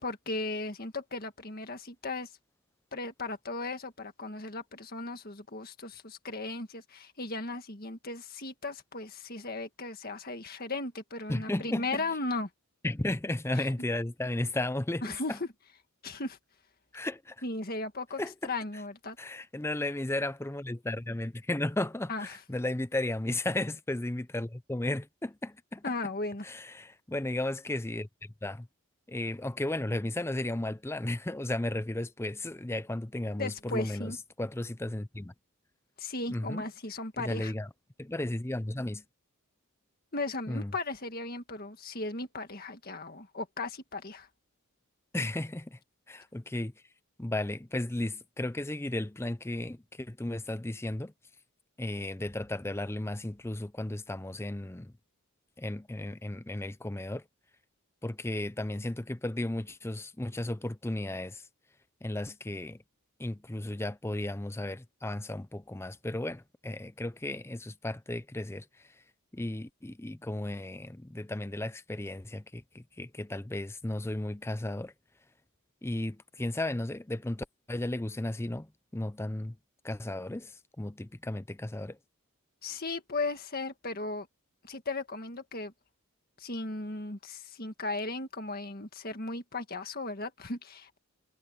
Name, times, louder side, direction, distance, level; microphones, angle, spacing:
voice 1, 0.0-2.3 2.9-12.5 13.5-13.6 15.0-15.5 16.0-16.4 17.4-19.2 22.1-22.3 25.8-26.5 33.4-34.2 36.0-37.5 40.1-44.3 82.6-84.3 84.6-85.7 86.4-91.0, left 3 dB, 40° left, 1.9 m, -36 dB
voice 2, 11.3-12.0 12.8-15.4 16.9-17.4 18.2-18.5 19.2-25.9 26.4-28.1 28.4-28.7 29.1-35.3 36.3-36.6 37.2-37.7 38.0-39.0 40.5-40.7 45.1-45.8 46.1-46.7 47.2-51.1 51.8-54.9 55.6-57.2 58.0-61.4 62.0-62.8 63.2-68.7 69.3-74.9 75.8-78.7 78.9-79.6 79.8-82.0, left 1 dB, 10° left, 0.6 m, -34 dB
head